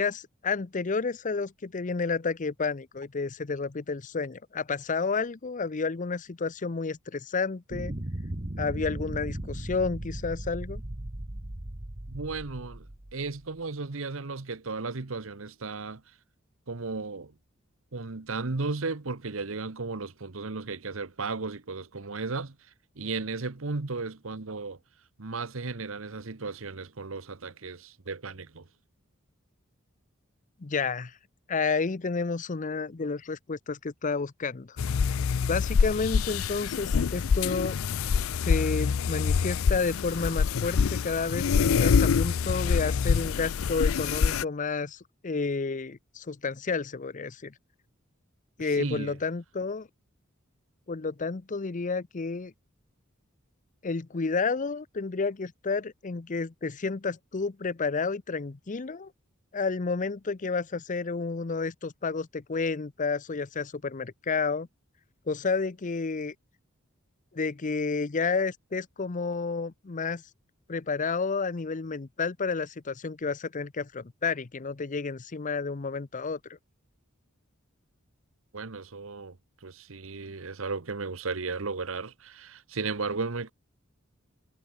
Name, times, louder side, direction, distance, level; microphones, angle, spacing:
voice 1, 0.0-7.9 8.6-10.8 30.6-31.1 31.5-34.8 35.5-37.8 38.4-47.5 48.6-49.9 50.9-52.5 53.8-59.1 59.5-64.7 65.3-66.3 67.3-70.2 70.7-76.4, left 4 dB, 40° left, 0.6 m, -31 dB
sound 1, 7.7-13.4, right 1 dB, 35° right, 1.5 m, -37 dB
voice 2, 12.1-12.9 13.1-16.0 16.7-17.3 17.9-22.5 23.0-24.8 25.2-28.6 48.6-49.2 78.5-79.4 79.6-83.5, right 4 dB, 70° right, 1.1 m, -35 dB
sound 2, 34.8-44.4, left 6 dB, 80° left, 0.5 m, -25 dB
head